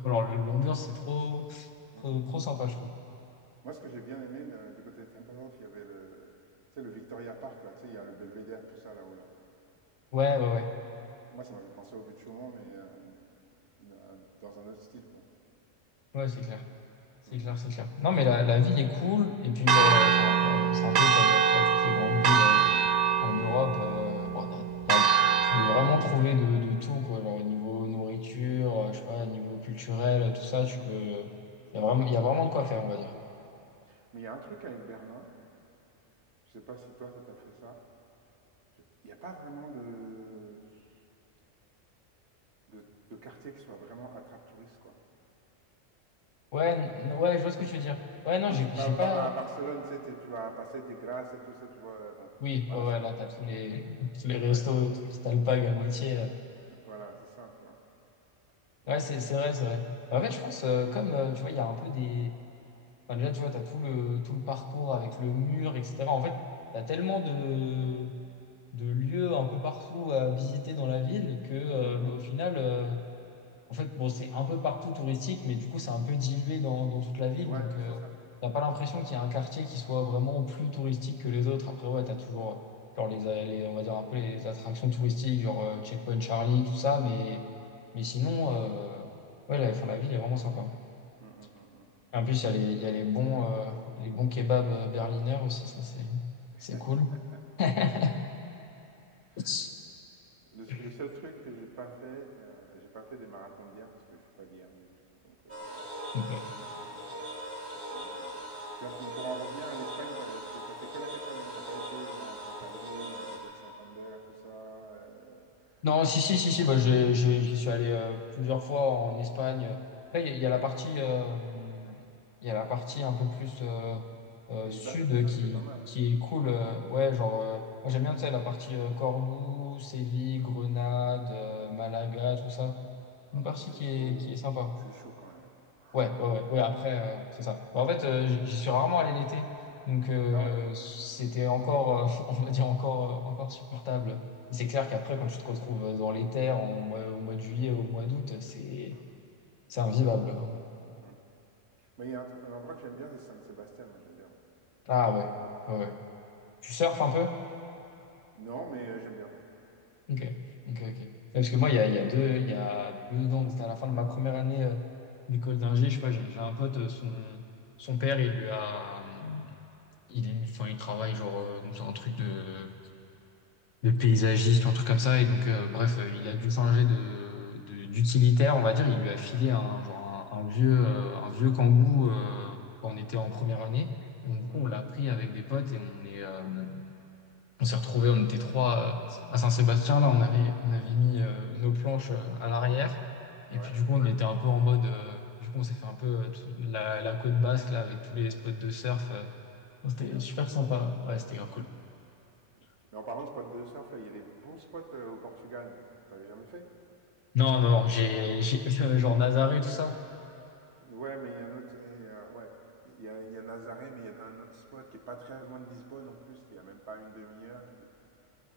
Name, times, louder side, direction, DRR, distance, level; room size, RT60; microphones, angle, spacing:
voice 1, 0.0-1.7 2.0-2.9 10.1-10.7 16.1-16.6 17.3-22.7 23.2-31.3 31.7-33.1 46.5-48.0 48.2-49.3 52.4-56.3 58.9-59.8 60.1-62.3 63.1-66.4 66.7-68.1 68.7-73.0 73.7-78.0 78.4-82.6 83.0-87.4 87.9-89.1 89.5-90.7 92.1-96.2 96.6-97.1 97.6-98.2 99.4-99.7 100.7-100.8 106.1-106.5 115.8-119.8 120.1-122.0 122.4-124.0 124.5-132.8 133.3-134.7 135.9-139.5 139.9-144.2 144.5-149.0 149.7-150.6 154.9-155.3 155.7-155.9 156.6-157.4 160.1-160.4 160.7-164.8 165.3-167.4 167.8-169.5 170.1-172.7 173.8-183.9 184.2-186.8 187.6-192.9 193.5-199.3 199.8-201.7 207.3-210.0, left 6 dB, 80° left, 7 dB, 1.3 m, -29 dB
voice 2, 3.6-6.3 6.8-9.3 11.3-13.2 13.8-15.2 17.3-17.6 18.2-18.4 30.7-30.8 33.9-35.3 36.5-37.8 39.0-40.8 42.7-42.8 43.1-45.0 48.5-52.3 52.7-52.9 54.4-54.6 56.7-57.8 58.9-59.2 71.8-72.1 77.4-78.1 91.2-91.9 96.5-96.9 99.3-99.5 100.5-104.9 105.2-105.9 106.6-107.0 107.7-108.4 108.8-115.5 124.6-125.9 133.3-135.5 135.8-136.0 140.3-140.5 148.9-149.1 151.0-151.1 152.0-154.3 158.3-159.4 184.4-184.6 193.5-193.8 200.0-200.3 202.9-205.8 206.1-206.7 210.8-212.5 212.8-218.0, right 4 dB, 60° right, 2 dB, 1.5 m, -43 dB
Church bell, 19.7-26.2, right 7 dB, 85° right, 0.3 m, -24 dB
sound 1, 105.5-113.4, equal, 40° right, 2.2 m, -40 dB
24.0 x 20.5 x 2.9 m, 2.9 s
omnidirectional pair, 1.3 m